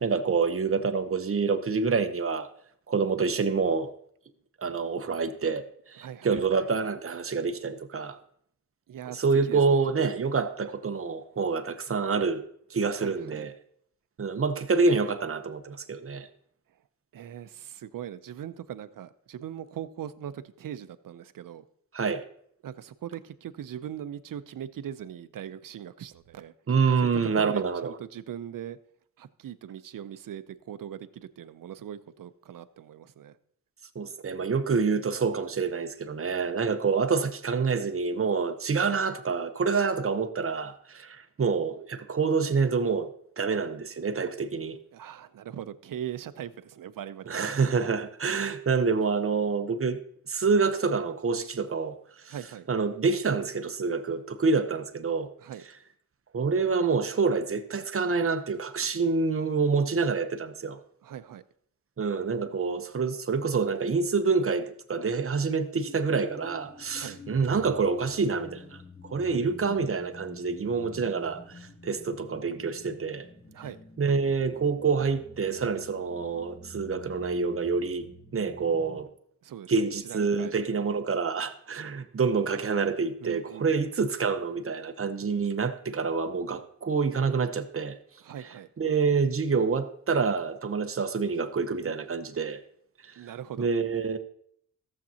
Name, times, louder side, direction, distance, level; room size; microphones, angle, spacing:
voice 1, 0.0-2.5 2.9-3.9 4.6-8.2 9.1-12.4 12.7-13.5 14.2-16.3 21.9-22.2 26.7-27.9 33.9-43.1 43.4-44.8 47.3-50.0 50.3-52.0 52.2-52.3 52.7-55.3 56.3-60.8 62.0-68.8 69.1-73.3 74.0-78.1 78.3-79.1 79.7-87.9 88.8-92.6 93.0-93.1 93.6-94.2, right 5 dB, 40° right, 0.8 m, -27 dB
voice 2, 6.0-6.4 8.9-9.8 13.0-13.5 17.1-21.6 22.6-26.5 27.0-28.8 29.2-33.4 44.9-47.5 47.8-47.9 52.3-52.7 55.4-55.6 61.0-61.4 67.0-67.2 69.3-69.4 73.5-73.8 79.4-80.6 83.2-83.8 88.2-88.7 93.2-93.7, right 10 dB, 65° right, 0.6 m, -40 dB
sound 1, 65.7-79.0, left 2 dB, 15° left, 1.5 m, -48 dB
14.5 x 7.4 x 2.8 m
wide cardioid pair, 95°, 35 cm